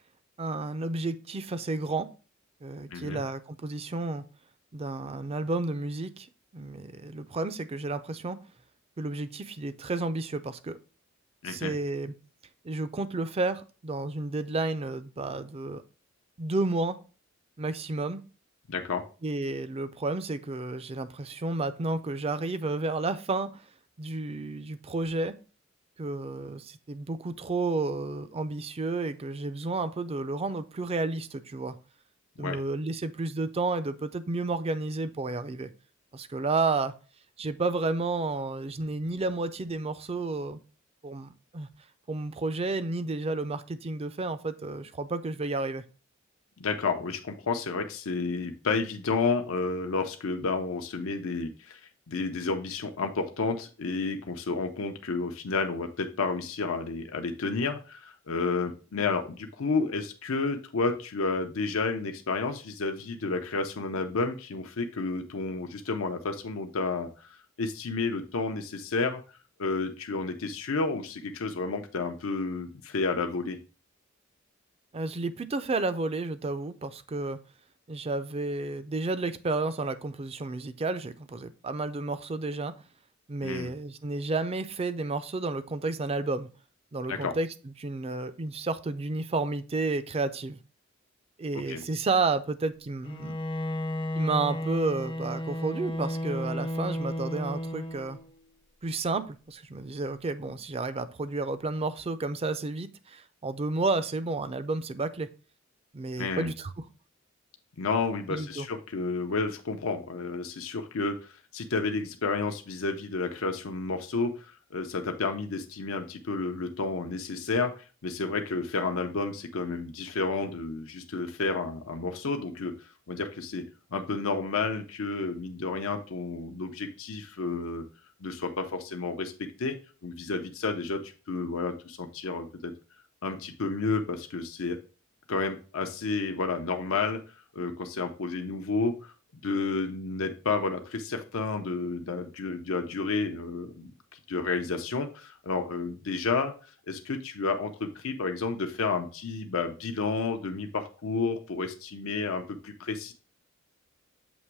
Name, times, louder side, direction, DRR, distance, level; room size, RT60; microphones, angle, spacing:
voice 1, 0.4-2.1 2.6-4.2 4.7-6.3 6.5-8.4 9.0-10.8 11.5-12.1 12.6-15.8 16.4-17.0 17.6-18.2 19.2-23.5 24.0-25.3 26.0-31.7 32.4-35.7 36.1-36.9 37.4-40.6 41.0-41.7 42.1-45.8 74.9-77.4 77.9-82.7 83.3-86.5 86.9-90.6 91.4-93.4 94.1-98.2 98.8-105.3 105.9-106.8 108.3-108.7, right 3 dB, 30° right, 13 dB, 0.4 m, -31 dB
voice 2, 2.9-3.2 11.4-11.7 18.7-19.0 32.4-32.6 46.6-51.8 52.1-67.1 67.6-69.2 69.6-73.6 83.4-83.7 87.1-87.3 91.5-91.8 106.2-106.5 107.8-111.2 111.5-117.7 118.0-122.7 123.1-123.6 123.9-127.8 128.2-129.3 129.6-129.8 130.0-132.7 133.2-134.8 135.3-137.2 137.5-139.1 139.4-146.5 146.9-153.1, left 4 dB, 85° left, 5 dB, 0.6 m, -31 dB
Bowed string instrument, 93.0-98.4, left 1 dB, 25° left, 0.5 m, -33 dB
7.1 x 3.0 x 4.6 m, 0.36 s
head